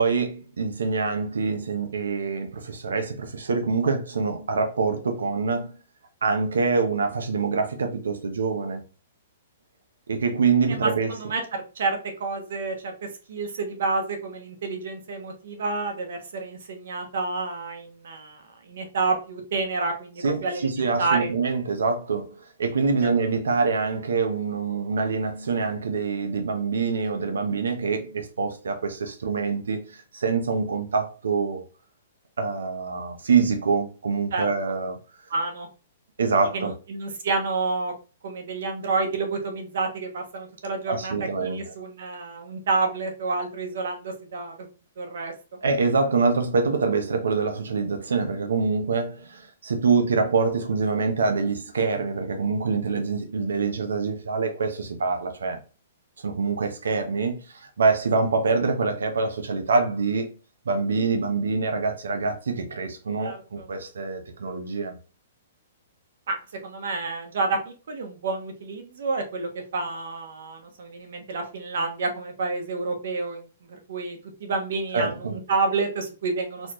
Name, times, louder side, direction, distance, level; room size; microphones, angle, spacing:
voice 1, 0.0-5.7 6.2-8.8 10.1-11.1 20.2-31.6 32.4-35.0 36.2-36.7 40.9-41.6 45.6-55.6 56.2-60.3 60.7-65.0 74.9-75.4, right 4 dB, 90° right, 0.7 m, -25 dB
voice 2, 10.7-12.9 13.3-21.3 23.0-23.1 34.3-34.5 35.3-35.7 36.5-37.9 38.2-41.1 41.4-44.7 45.0-45.3 63.2-63.7 66.3-66.4 66.6-76.7, right 3 dB, 70° right, 1.1 m, -29 dB
4.2 x 2.4 x 2.9 m
hypercardioid pair, 145°, 0 cm